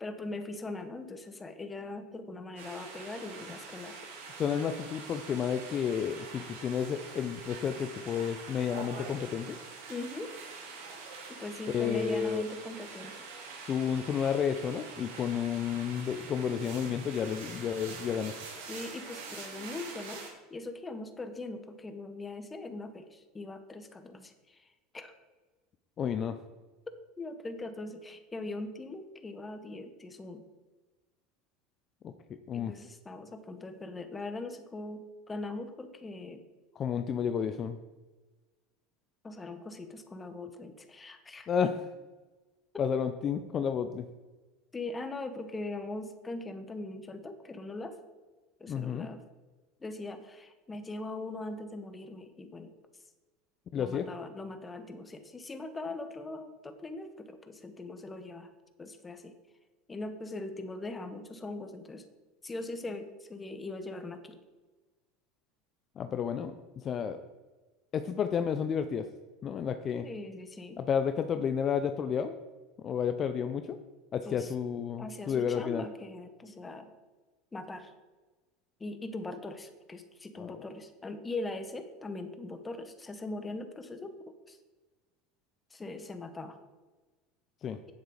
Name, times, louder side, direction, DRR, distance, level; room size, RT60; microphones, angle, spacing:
voice 1, 0.0-4.0 9.9-10.3 11.3-13.2 18.7-20.2 20.5-24.7 24.9-25.1 27.2-30.4 32.5-36.4 39.2-41.5 44.7-47.9 48.6-49.2 49.8-52.7 53.7-58.5 58.8-59.3 59.9-62.0 62.4-64.4 70.0-70.8 74.2-74.5 75.0-76.9 77.5-77.9 78.8-84.1 84.5-84.6 85.7-86.6, left 2 dB, 20° left, 8 dB, 1.4 m, -41 dB
sound 1, 2.6-20.3, right 4 dB, 75° right, 3.3 m, -45 dB
voice 2, 4.4-9.6 11.7-12.4 13.7-18.3 26.0-26.3 32.0-32.1 32.5-32.7 36.8-37.8 41.5-41.8 42.8-44.1 48.7-49.1 53.7-54.1 66.0-67.2 67.9-69.1 69.4-70.1 70.8-72.3 72.8-73.8 74.1-75.8 80.4-80.6 87.6-87.8, left 7 dB, 40° left, 8 dB, 0.7 m, -31 dB
9.9 x 7.5 x 5.0 m, 1.3 s
hypercardioid pair, 85°, 0 cm